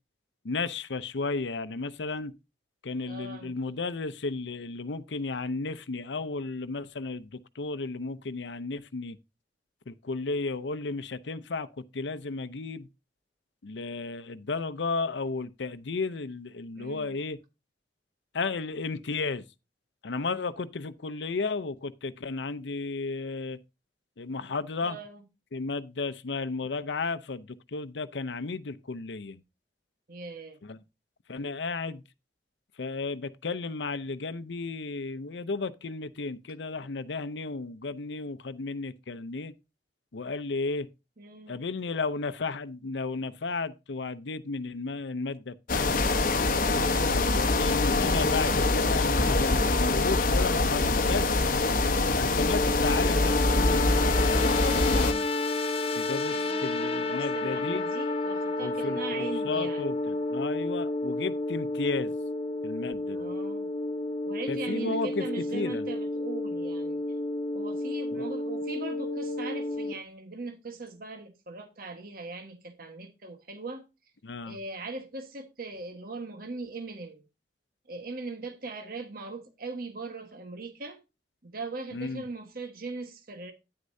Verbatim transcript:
ناشفة شوية، يعني مثلا كان ال- ال- اه. المدرس اللي اللي ممكن يعنفني، أو ال- مثلا الدكتور اللي ممكن يعنفني في الكلية ويقول لي مش هتنفع، كنت لازم أجيب ل- الدرجة أو التقدير ال- اللي هو امم. إيه، آه الامتياز. أنا مرة كنت في الكلية وكنت كان عندي آه، محاضرة اه. في مادة اسمها المراجعة، فالدكتور ده كان عميد الكلية. ياه. ف- فأنا قاعد فبتكلم مع اللي جنبي، يا دوبك كلمتين كده راح ندهني وجابني وخد مني الكارنيه وقال لي ايه، مم. قابلني لو نفعت لو نفعت وعديت من الم- المادة بتاعتي. لان انا بعد كده ما ما لقوش ورقة خالص، بس اعتمدت على نفسي في دراسة خلاص المادة دي المادة دي اه خدتها وفي كأنها علم الكورسات يعني. وبتاع، ايوه، وجبت امتياز في المادة دي. اه. وعيب ففي يعني انك انت مواقف مش زي ما انت كتيرة. بتقول يعني. هو في مواقف، وفي برضو قصة عارف يعني من ضمن القصص بقى اللي اتفرجت عليها يعني كانت على النت وحلوة. اه. آه، عارف قصة آه، اللي هو المغني امينيم. امينيم ده بتاع الراب معروف قوي بره في امريكا. ده واخد داخل امم. موسوعة جينيس في الراب.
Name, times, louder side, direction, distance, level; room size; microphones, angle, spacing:
voice 1, 0.4-2.3 2.8-9.2 9.9-12.9 13.6-17.4 18.3-19.5 20.0-23.6 24.2-25.0 25.5-29.4 30.6-30.8 31.3-32.0 32.8-39.5 40.1-40.9 41.5-46.1 47.1-51.4 52.1-55.3 56.0-57.9 58.6-62.1 62.6-63.3 64.5-65.2 65.5-65.9 68.1-68.2 74.2-74.6 81.9-82.2, left 3 dB, 80° left, 0.6 m, -34 dB
voice 2, 3.0-3.5 16.8-17.1 24.8-25.2 30.1-30.6 41.2-41.6 46.8-47.2 56.3-59.9 63.1-63.7 64.2-67.0 67.5-73.8 74.4-77.2 77.9-81.0 81.4-83.5, right 3 dB, 55° right, 1.3 m, -40 dB
sound 1, 45.7-55.1, left 3 dB, 50° left, 1.0 m, -24 dB
sound 2, 52.3-69.9, left 2 dB, 30° left, 1.2 m, -31 dB
9.6 x 9.6 x 2.7 m
head